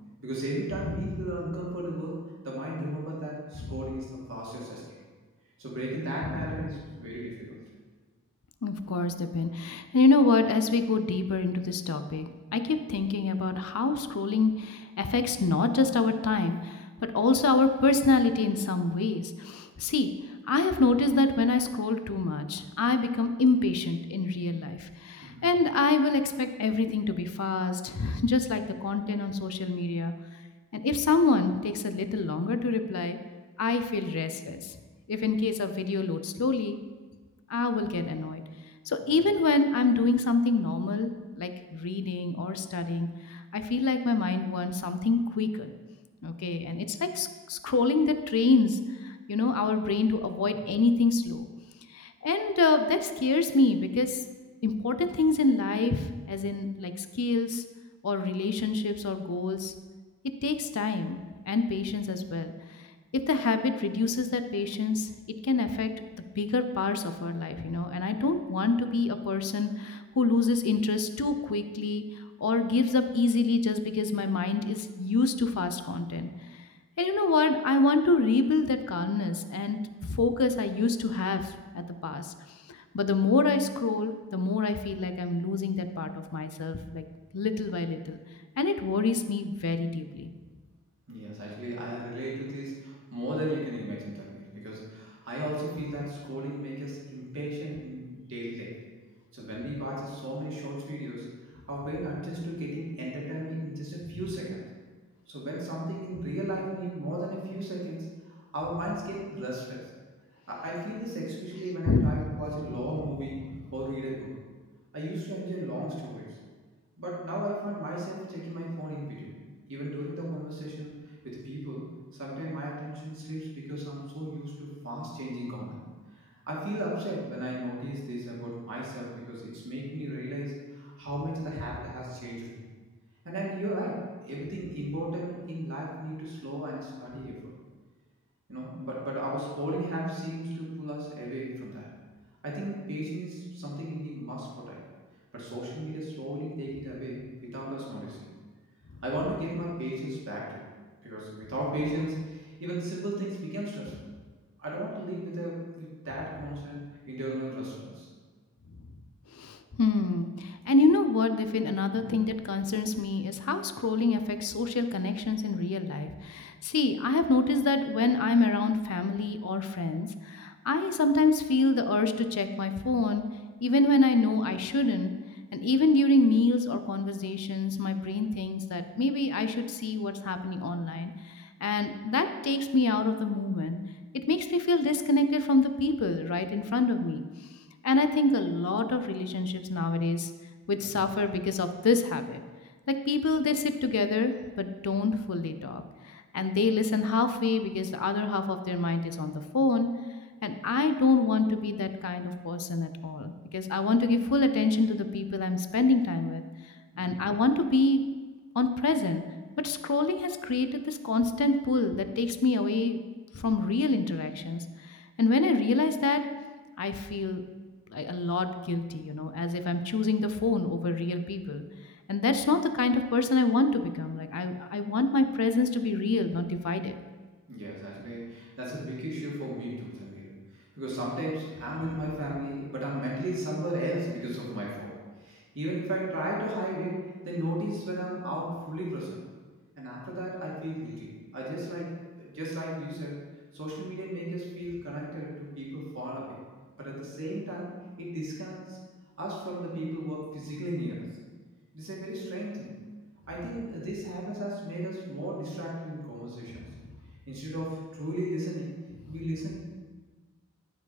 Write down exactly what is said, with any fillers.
Because anytime we feel uncomfortable, the mind remember that scrolling is the fastest escape. So breaking that pattern is very difficult. Of course, Dipin. And you know what? As we go deeper into this topic, I keep thinking about how scrolling affects not just our time, but also our personality in some ways. See, I have noticed that when I scroll too much, I become impatient in real life. And I will expect everything to be fast, just like the content on social media. And if someone takes a little longer to reply, I feel restless. If in case a video loads slowly, I will get annoyed. So even when I'm doing something normal, like reading or studying, I feel like my mind wants something quicker. Okay, and it's like s- scrolling the trains, you know, our brain to avoid anything slow. And uh, that scares me because important things in life, as in like skills or relationships or goals, it takes time and patience as well. If the habit reduces that patience, it can affect the bigger parts of our life, you know. And I don't want to be a person who loses interest too quickly or gives up easily just because my mind is used to fast content. And you know what? I want to rebuild that calmness and focus I used to have at the past. But the more I scroll, the more I feel like I'm losing that part of myself, like little by little. And it worries me very deeply. Yes, actually, I relate to this more than you can imagine, Tanvir, because I also feel that scrolling makes us impatient in daily life. So when we watch so many short videos, our brain adjusts to getting entertainment in just a few seconds. So when something in real life need more than a few seconds, our minds get restless. I I feel this especially when I try to watch a long movie or read a book. I used to enjoy long stories, but now I find myself checking my phone in between. Even during the conversation with people, sometimes my attention slips because I'm so used to fast changing content. I feel upset when I notice this about myself because it's make me realize how much the habit has changed me. And then you're right, everything important in life need to slow and study effort, you know, but but our scrolling have seems to pull us away from that. I think patience is something we must protect, but social media slowly take it away without us noticing. I want to get my patience back too, because without patience, even simple things become stressful. I don't want to live with a with that constant internal restless. Hmm. And you know what, Devin? Another thing that concerns me is how scrolling affects social connections in real life. See, I have noticed that when I'm around family or friends, I sometimes feel the urge to check my phone, even when I know I shouldn't. And even during meals or conversations, my brain thinks that maybe I should see what's happening online. And that takes me out of the moment. It makes me feel disconnected from the people right in front of me. And I think a lot of relationships nowadays would suffer because of this habit. Like people, they sit together but don't fully talk. And they listen halfway because the other half of their mind is on the phone. And I don't want to be that kind of person at all because I want to give full attention to the people I'm spending time with. And I want to be on present. But scrolling has created this constant pull that takes me away from real interactions. And when I realize that, I feel like a lot guilty, you know, as if I'm choosing the phone over real people. And that's not the kind of person I want to become. Like I, I want my presence to be real, not divided. Yes, actually, that's a big issue for me too, Tanvir. Because sometimes I'm with my family, but I'm mentally somewhere else because of my phone. Even if I try to hide it, they notice when I'm out fully present. And after that, I feel guilty. I just like, just like you said, social media makes us feel connected to people far away. But at the same time, it disconnects us from the people who are physically near us. It is a very strange thing. I think this habit has made us more distracted in conversations. Instead of truly listening, we listen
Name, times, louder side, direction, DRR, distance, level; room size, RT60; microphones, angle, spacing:
voice 1, 0.2-2.2 2.4-4.8 5.6-7.6 25.2-25.5 39.1-39.2 50.5-50.6 80.1-80.2 91.1-98.7 99.3-104.6 105.3-109.9 110.5-113.4 113.7-114.4 114.9-116.3 117.0-119.4 119.7-120.9 121.2-121.9 122.1-125.8 126.1-132.6 133.2-137.5 138.5-141.9 142.4-144.8 145.3-148.3 149.0-150.6 151.0-153.9 154.6-158.1 161.9-162.0 190.8-191.0 206.9-207.3 227.5-234.9 235.2-239.2 239.8-241.9 242.2-243.1 243.5-246.4 246.8-248.8 249.2-251.1 251.7-252.8 253.3-256.7 257.3-258.7 259.1-259.6, right 1 dB, 65° right, -4 dB, 2.0 m, -35 dB
voice 2, 8.6-20.1 20.5-30.1 30.7-33.2 33.6-34.7 35.1-36.8 37.5-38.4 38.9-45.7 46.2-51.5 51.9-54.2 54.6-57.6 58.0-59.7 60.4-61.2 61.5-62.5 63.1-65.1 65.4-65.9 66.4-72.0 72.4-76.3 77.0-82.3 82.7-87.0 87.3-88.2 88.6-90.3 111.9-112.1 159.3-173.2 173.6-175.1 175.5-183.8 184.1-187.2 187.8-190.3 190.7-192.4 192.9-199.9 200.4-206.4 207.0-208.0 208.6-209.2 209.6-213.0 213.3-214.6 214.9-216.2 216.8-217.4 217.9-221.6 222.1-226.9, left 3 dB, 85° left, 10 dB, 0.6 m, -27 dB
11.5 x 4.7 x 4.1 m, 1.4 s
head